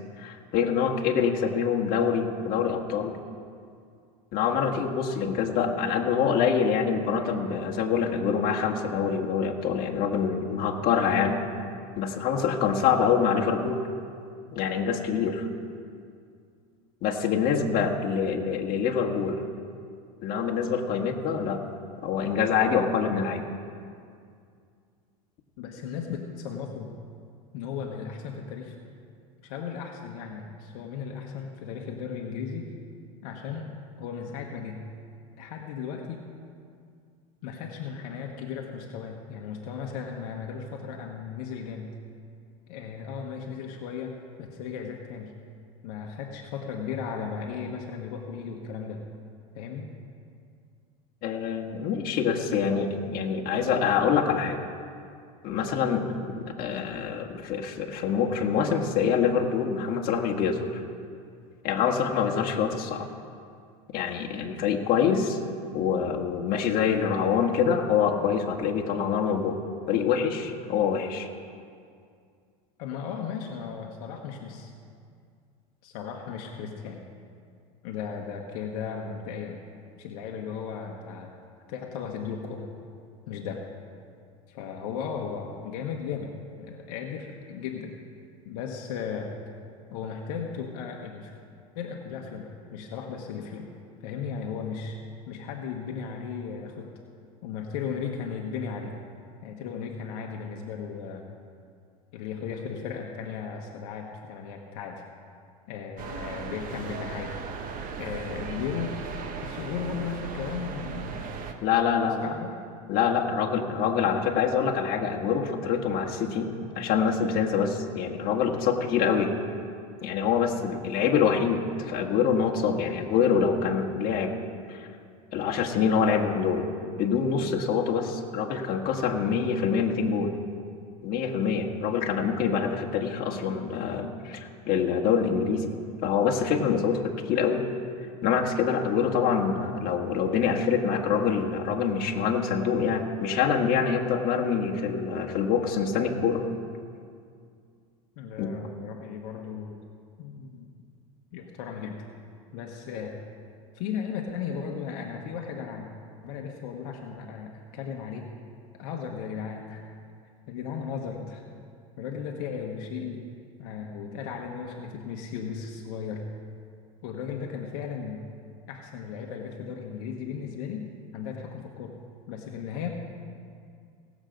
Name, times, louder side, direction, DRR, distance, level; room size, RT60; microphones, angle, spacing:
voice 1, 0.2-3.2 4.3-11.4 12.0-13.8 14.5-15.5 17.0-19.4 20.2-21.6 22.0-23.4 51.2-54.6 55.4-56.3 56.6-60.7 61.6-63.1 63.9-65.4 65.7-69.6 69.9-71.3 111.6-112.3 112.9-116.5 116.7-119.3 120.0-124.3 124.7-124.8 125.3-126.7 127.0-130.3 131.0-135.7 136.0-137.6 138.2-146.4 148.4-148.5, left 7 dB, 50° left, 1 dB, 1.5 m, -25 dB
voice 2, 25.6-26.9 27.5-28.8 29.4-32.7 33.2-33.7 34.0-34.8 35.4-36.3 37.4-41.9 42.7-45.3 45.8-49.0 49.5-49.9 72.8-74.7 75.8-77.0 77.8-79.6 80.0-81.3 81.7-82.7 83.3-83.7 84.5-86.3 86.6-88.0 88.4-89.3 89.9-91.3 91.7-93.7 94.0-95.0 95.3-96.9 97.4-98.9 99.4-101.2 102.1-105.0 105.7-107.4 108.0-108.9 109.4-111.3 112.0-112.6 148.2-149.8 150.2-150.7 151.3-152.0 152.5-153.2 153.7-155.9 156.2-158.3 158.8-159.8 160.5-161.4 162.0-163.2 163.6-166.2 167.0-168.2 168.7-171.9 172.3-172.9, left 6 dB, 70° left, 1 dB, 1.2 m, -36 dB
sound 1, 106.0-111.5, right 5 dB, 45° right, 1.3 m, -37 dB
18.0 x 7.3 x 5.2 m, 2.3 s
hypercardioid pair, 100°, 20 cm